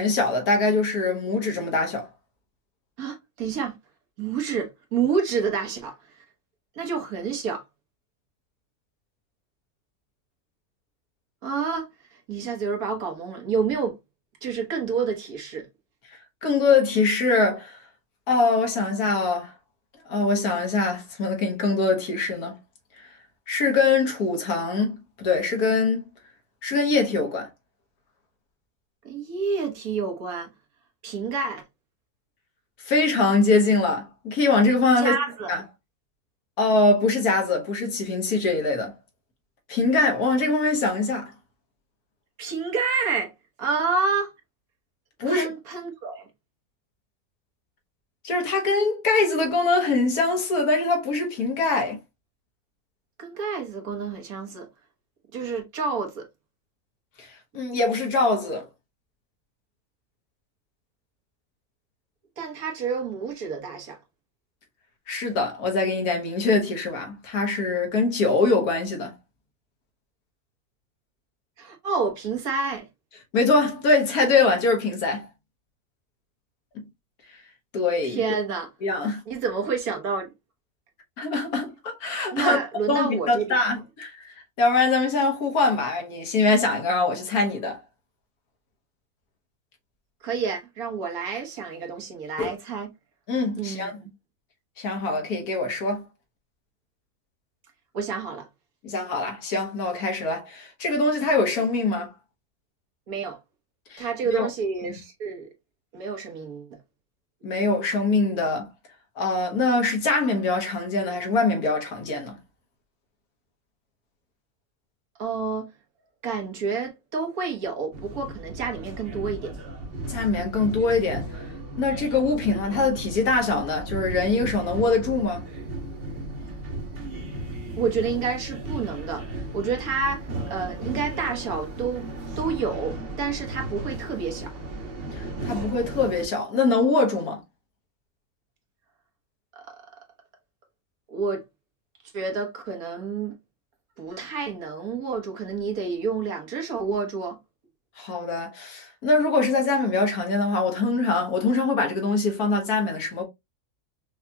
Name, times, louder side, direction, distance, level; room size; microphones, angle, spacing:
voice 1, 0.0-2.1 16.4-17.8 18.3-19.5 20.1-22.6 23.0-23.1 23.5-26.1 26.6-27.5 32.8-35.2 35.5-35.6 36.6-38.9 39.7-41.3 45.2-45.5 48.2-52.0 57.2-58.6 65.1-69.1 73.3-75.3 77.7-78.2 78.8-79.2 81.2-82.6 82.9-87.8 92.4-92.5 93.3-93.9 94.8-96.0 98.8-102.1 103.9-104.1 104.3-104.5 107.4-108.7 109.2-112.4 120.1-121.2 121.8-125.4 135.1-137.4 148.0-153.2, left 3 dB, 75° left, 1.6 m, -23 dB
voice 2, 3.0-3.8 4.2-6.2 6.7-7.6 11.4-14.0 14.4-15.7 29.0-30.5 31.0-31.6 35.0-35.5 42.4-43.3 43.6-44.3 45.2-46.3 53.2-54.7 55.3-56.3 62.4-64.0 71.6-72.9 78.0-78.7 79.3-80.3 82.3-83.4 90.2-92.9 93.6-94.1 97.9-98.5 103.1-103.4 104.0-105.5 105.9-106.7 115.2-115.7 116.2-119.5 127.8-132.0 132.4-134.5 139.6-139.7 141.1-141.4 142.1-143.4 144.0-147.4, right 5 dB, 75° right, 1.5 m, -29 dB
sound 1, 117.9-136.3, right 1 dB, 45° right, 1.0 m, -35 dB
5.5 x 2.8 x 2.2 m
omnidirectional pair, 1.6 m